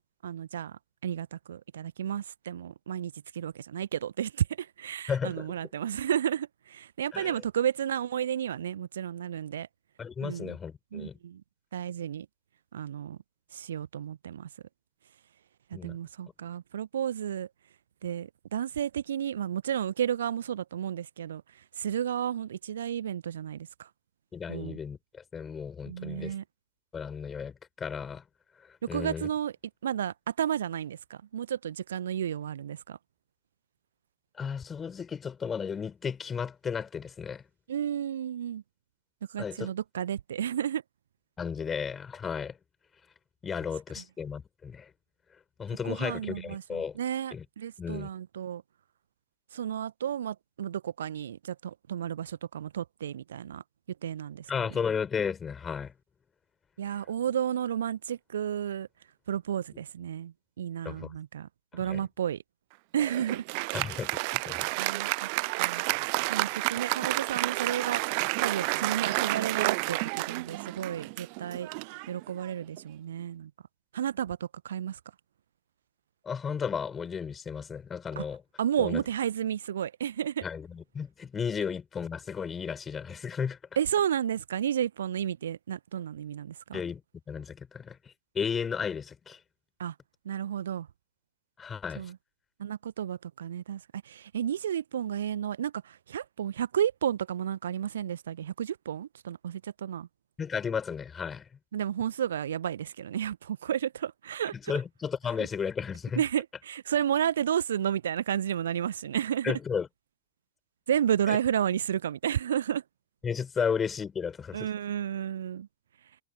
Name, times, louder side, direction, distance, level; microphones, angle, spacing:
voice 1, 0.2-9.7 10.2-10.6 10.9-11.4 11.7-12.3 12.7-13.2 13.5-14.5 15.7-17.5 18.0-21.4 21.8-23.9 24.5-24.8 25.9-26.4 28.9-29.5 29.8-33.0 37.7-38.6 39.3-40.8 45.8-48.6 49.5-53.6 54.0-54.5 56.8-58.9 59.3-62.4 62.9-63.4 64.8-65.3 65.6-65.8 66.3-68.0 68.4-70.0 70.2-71.7 72.1-73.5 73.9-75.0 78.2-78.3 78.6-80.4 83.8-86.8 89.8-89.9 90.2-90.9 92.0-92.2 92.6-100.1 101.7-104.5 106.2-109.6 110.9-112.8 114.5-115.7, right 9 dB, 65° right, 1.1 m, -32 dB
voice 2, 5.1-5.6 7.1-7.4 10.0-11.2 15.7-16.0 24.3-26.4 26.9-28.2 28.9-29.3 34.4-37.4 39.4-39.7 41.4-42.6 43.4-44.9 45.6-47.0 47.3-47.4 47.8-48.1 54.5-55.9 60.8-61.1 61.7-62.1 63.7-64.7 76.2-78.4 78.8-79.0 80.4-83.6 86.7-87.0 87.3-89.4 91.6-92.1 100.4-101.5 104.5-106.2 109.4-109.9 111.3-111.4 113.2-114.7, left 6 dB, 20° left, 7.1 m, -34 dB
Applause, 63.0-72.8, right 33 dB, 45° right, 0.7 m, -30 dB
figure-of-eight pair, 90°, 0 cm